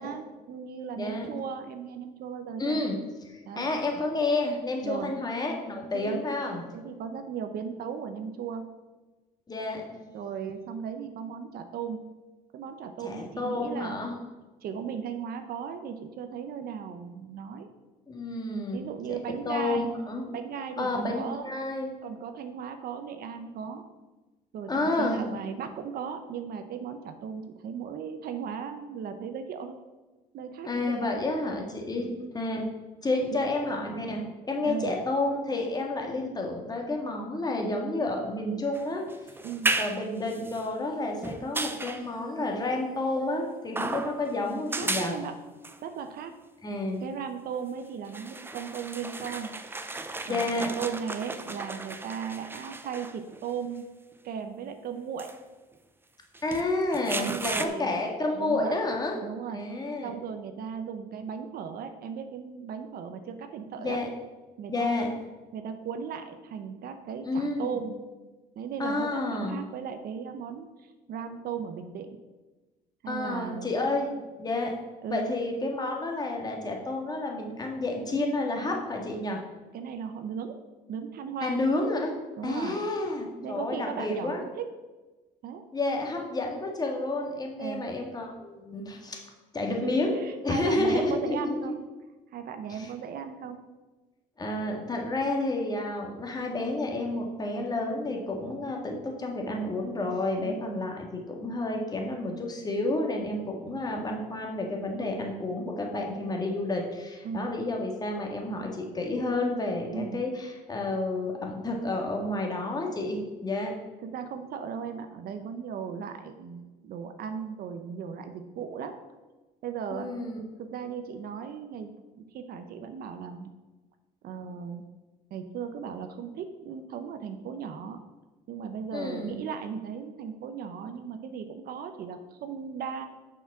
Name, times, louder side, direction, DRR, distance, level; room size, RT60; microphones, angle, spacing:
voice 1, 0.0-2.8 3.5-3.7 4.8-5.1 5.9-6.2 6.7-8.6 10.1-12.0 12.5-14.1 14.6-17.7 18.7-19.9 20.3-21.5 22.0-23.8 24.5-29.8 30.3-31.2 32.0-32.2 33.3-33.4 34.6-35.0 39.4-39.7 44.7-45.3 45.8-46.3 47.0-49.5 50.3-53.9 54.2-55.3 57.2-58.0 58.3-58.8 59.2-59.6 60.0-64.0 64.6-65.1 65.5-67.9 68.6-72.2 73.0-73.8 75.0-75.3 79.7-80.6 80.9-81.6 82.4-82.8 83.4-84.7 85.4-85.7 87.6-87.9 89.6-91.8 92.3-93.6 100.4-100.7 107.2-107.5 109.9-110.2 114.0-118.9 119.6-120.1 120.6-121.9 122.2-123.5 124.2-124.8 125.3-128.0 128.5-133.1, right 7 dB, 65° right, 7 dB, 0.8 m, -37 dB
voice 2, 1.0-1.3 2.6-3.0 3.3-6.6 9.5-9.8 13.0-14.2 18.1-18.8 19.5-20.4 20.8-21.9 24.7-25.2 30.6-32.6 33.0-39.0 39.8-45.1 46.6-47.0 50.2-50.7 56.4-59.2 59.5-60.2 63.8-64.1 64.7-65.1 67.2-67.8 68.8-69.6 73.1-74.1 74.4-74.7 75.1-79.4 81.4-82.2 82.4-84.4 85.7-89.2 89.5-90.2 90.4-91.7 92.7-92.9 94.4-113.7 119.9-120.4 128.9-129.3, left 2 dB, 25° left, 1 dB, 1.8 m, -30 dB
sound 1, 38.7-40.6 41.2-42.1 43.7-44.4 44.7-45.2 45.6-45.8 47.5-47.6 48.0-53.4 54.1-54.2 55.2-55.3 56.3-57.7, right 2 dB, 15° right, 0.6 m, -34 dB
7.0 x 5.8 x 6.0 m, 1.2 s
cardioid pair, 110°, 17 cm